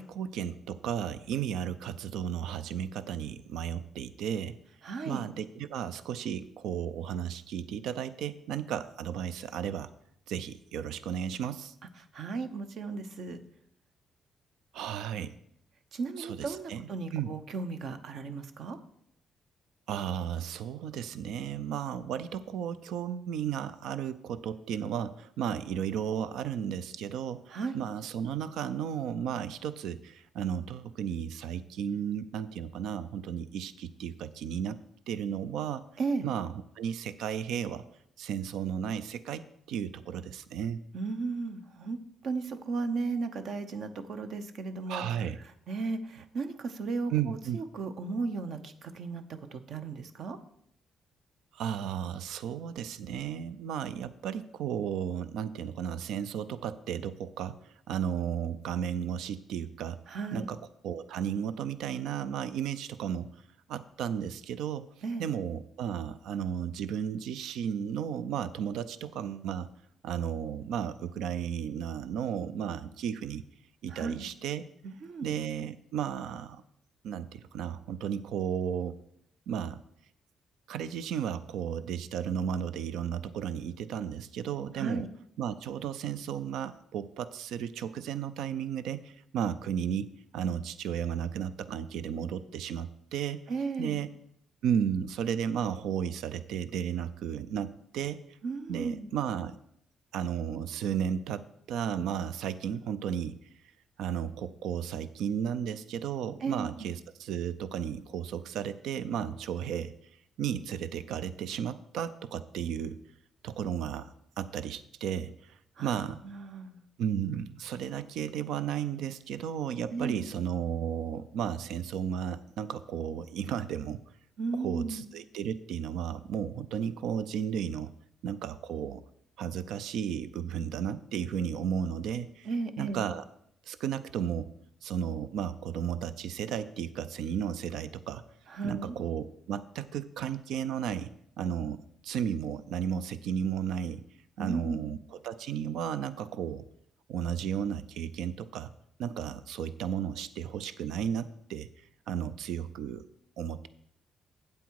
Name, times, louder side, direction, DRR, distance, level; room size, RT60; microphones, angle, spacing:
voice 1, 0.0-4.6 5.0-9.9 10.3-11.7 14.7-15.3 16.2-17.3 19.9-34.8 35.1-35.9 36.2-37.8 38.2-40.8 44.9-45.4 47.1-47.6 51.5-60.0 60.3-63.3 63.7-64.9 65.2-69.7 70.0-73.4 73.8-74.6 75.2-76.6 77.0-79.0 79.5-79.8 80.7-85.1 85.4-93.4 93.8-94.1 94.6-98.2 98.7-99.6 100.1-103.4 104.0-109.9 110.4-113.0 113.4-114.1 114.4-116.2 117.0-124.0 124.5-127.9 128.2-129.0 129.4-132.5 132.8-133.2 133.7-134.5 134.8-138.2 138.6-141.1 141.4-144.0 144.4-146.7 147.1-148.7 149.0-153.0 153.4-153.7, right 8 dB, 85° right, 14 dB, 0.5 m, -34 dB
voice 2, 4.8-5.2 12.1-13.4 15.9-18.8 27.5-27.9 36.0-36.3 40.9-42.0 42.2-45.0 45.7-49.2 49.5-50.4 60.1-60.5 65.0-65.3 73.9-74.3 74.8-75.3 84.8-85.1 93.5-94.0 98.4-99.1 106.4-106.9 115.8-116.8 119.9-120.3 124.4-125.1 132.5-133.0 138.5-139.0 144.4-144.8, right 4 dB, 65° right, 9 dB, 0.8 m, -35 dB
8.6 x 7.8 x 4.7 m, 0.73 s
cardioid pair, 90°, 0 cm